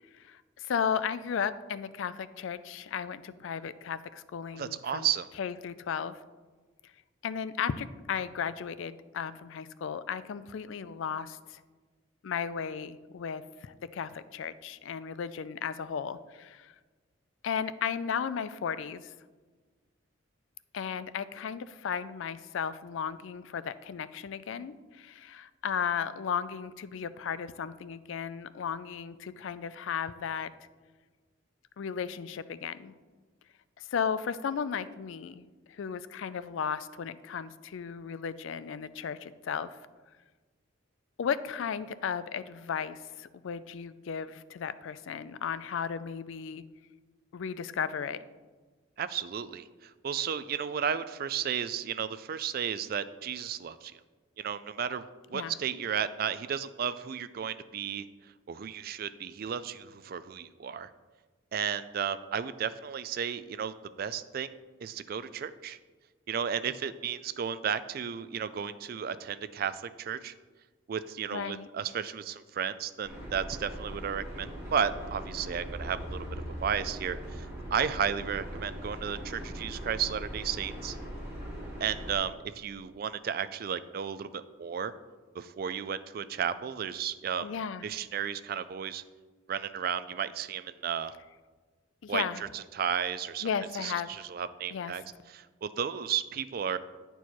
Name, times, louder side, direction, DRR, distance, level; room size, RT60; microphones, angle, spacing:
voice 1, 0.1-5.1 5.4-6.2 7.2-11.6 12.2-16.7 17.4-19.1 20.7-30.5 31.8-32.9 33.8-39.8 41.2-46.6 47.3-48.2 55.3-55.5 71.3-71.7 87.4-87.9 92.0-92.4 93.4-94.1 94.7-94.9, left 7 dB, 70° left, 14 dB, 0.4 m, -35 dB
voice 2, 4.5-5.3 49.0-54.0 54.4-55.0 55.3-60.9 61.5-64.5 64.8-65.8 66.3-70.3 70.9-81.0 81.8-84.9 85.3-87.5 87.8-89.0 89.5-91.1 92.1-95.0 95.3-96.8, right 8 dB, 45° right, 14 dB, 0.3 m, -33 dB
sound 1, 73.0-82.2, equal, 15° right, 2.6 m, -40 dB
9.4 x 4.6 x 4.3 m, 1.3 s
head